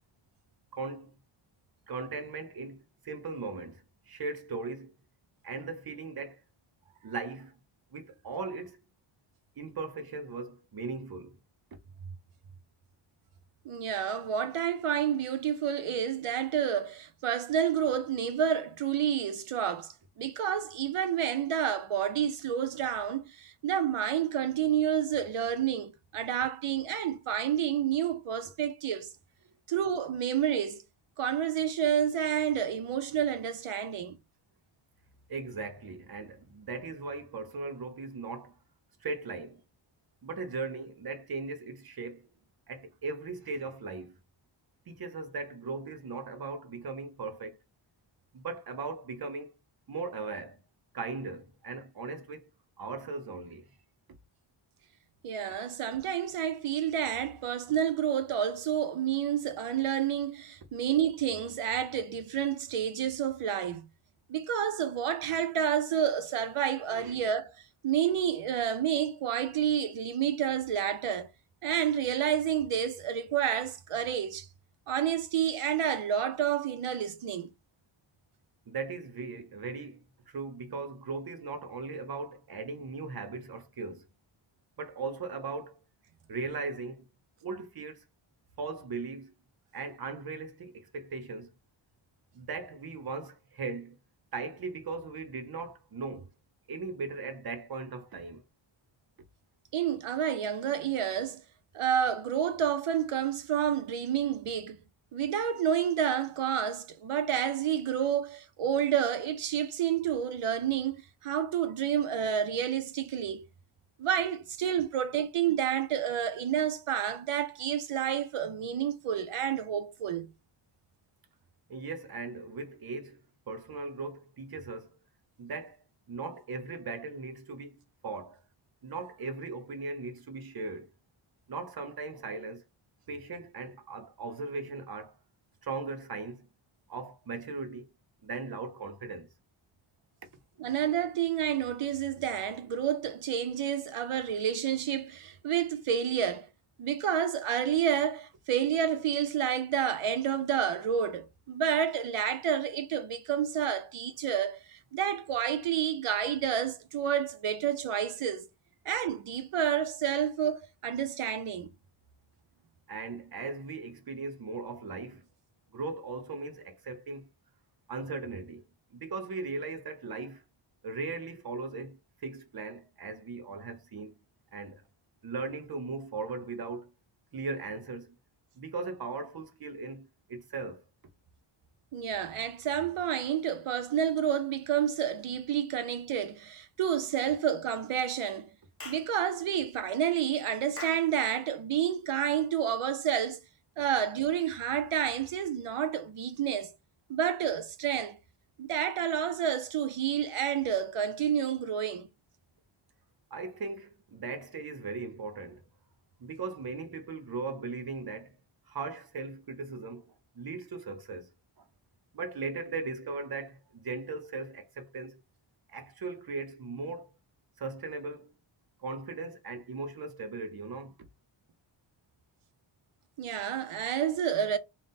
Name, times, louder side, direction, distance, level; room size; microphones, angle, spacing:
voice 1, 0.7-1.1 1.9-4.9 5.4-6.4 7.0-7.6 7.9-8.8 9.6-11.4 35.3-38.5 39.0-39.6 40.2-42.3 42.7-44.2 44.9-47.6 48.3-49.5 49.9-50.6 50.9-52.5 52.8-53.7 66.9-67.2 78.7-84.1 84.8-85.8 86.3-87.0 87.4-88.0 88.6-89.3 89.7-91.5 92.3-94.0 94.3-96.3 96.7-98.4 121.7-123.2 123.5-125.0 125.4-125.8 126.1-128.4 128.8-130.9 131.5-132.6 133.1-135.1 135.6-136.5 136.9-137.9 138.2-139.3 140.6-140.7 162.9-165.3 165.7-167.3 167.9-170.4 170.8-174.2 174.5-174.8 175.2-176.9 177.3-178.1 178.5-180.8 203.3-205.6 206.2-208.3 208.7-210.1 210.3-211.3 211.6-211.7 212.1-215.2 215.7-217.1 217.6-218.3 218.8-220.9, right 4 dB, 45° right, 0.8 m, -38 dB
voice 2, 13.6-29.1 29.7-30.8 31.2-34.2 55.2-63.9 64.3-67.5 67.8-71.3 71.6-74.5 74.9-77.5 99.7-101.4 101.7-104.8 105.1-113.4 114.0-120.3 140.6-146.5 146.8-158.5 158.8-161.7 181.9-188.5 188.8-193.4 193.8-196.7 197.1-198.2 198.6-202.1 223.2-224.6, right 9 dB, 85° right, 0.8 m, -29 dB
Clapping / Chirp tweet, 188.8-189.1 190.8-191.1, left 3 dB, 25° left, 1.3 m, -42 dB
3.6 x 2.3 x 4.0 m
wide cardioid pair, 130°, 50 cm